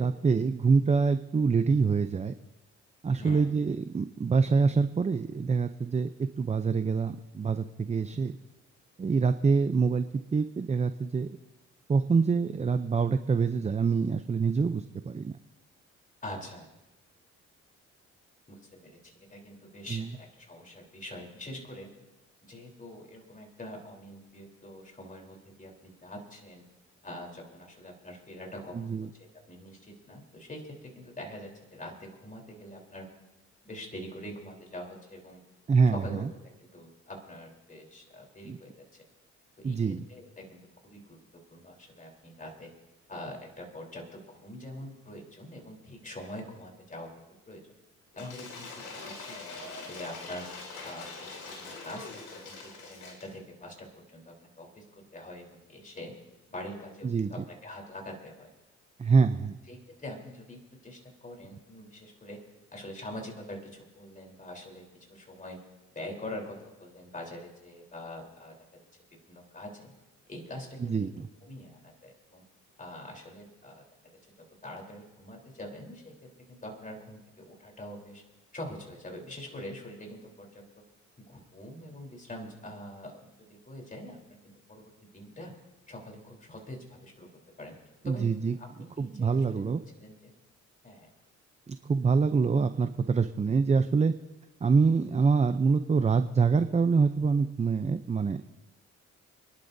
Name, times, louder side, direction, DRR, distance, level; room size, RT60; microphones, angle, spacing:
voice 1, 0.0-2.3 3.0-8.3 9.0-11.4 11.9-15.3 19.9-20.2 28.7-29.1 35.7-36.3 38.4-38.6 39.6-40.0 57.0-57.3 59.0-59.6 70.8-71.2 88.0-88.5 89.0-89.8 91.7-94.1 94.6-98.4, right 5 dB, 25° right, 10 dB, 0.6 m, -25 dB
voice 2, 3.2-3.6 16.2-16.7 18.5-21.9 22.4-26.6 27.0-28.9 29.5-33.1 33.6-35.4 35.9-36.2 36.7-38.9 39.6-40.6 40.8-41.2 41.5-42.7 43.1-47.1 47.5-47.7 48.2-50.5 50.8-56.2 56.5-58.5 59.7-62.4 62.7-65.6 65.9-68.6 69.3-69.9 70.3-71.1 71.4-72.4 72.8-73.8 74.6-78.2 78.5-80.7 81.2-84.2 84.4-85.5 85.9-87.3 87.6-87.8 88.0-89.6 90.0-90.3 90.8-91.1, left 1 dB, 25° left, 1 dB, 3.7 m, -44 dB
Cheering / Applause / Crowd, 48.1-53.4, left 3 dB, 90° left, 5.4 m, -43 dB
29.0 x 11.5 x 2.7 m, 1.1 s
cardioid pair, 90°, 30 cm